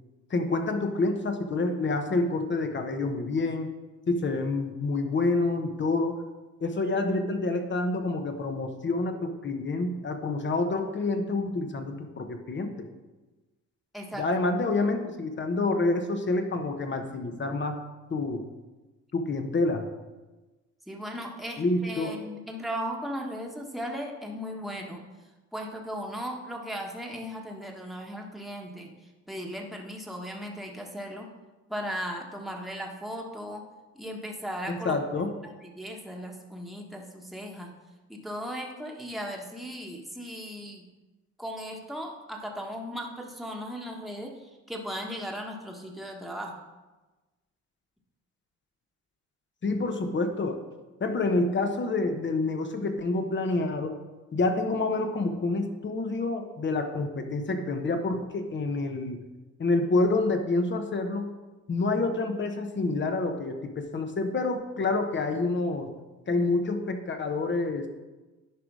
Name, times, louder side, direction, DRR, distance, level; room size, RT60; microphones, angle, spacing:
voice 1, 0.3-3.7 4.1-6.2 6.6-12.9 14.2-17.8 18.1-18.5 19.1-19.9 21.6-22.1 34.7-35.3 49.6-50.6 51.0-53.9 54.3-59.2 59.6-61.3 61.7-65.9 66.3-67.9, left 3 dB, 40° left, 6 dB, 1.0 m, -28 dB
voice 2, 13.9-14.3 20.9-25.0 25.5-31.3 31.7-33.6 33.9-35.0 35.4-37.7 38.1-40.9 41.4-46.6, equal, ahead, 0 dB, 1.3 m, -37 dB
10.5 x 4.9 x 4.8 m, 1.2 s
cardioid pair, 90°, 30 cm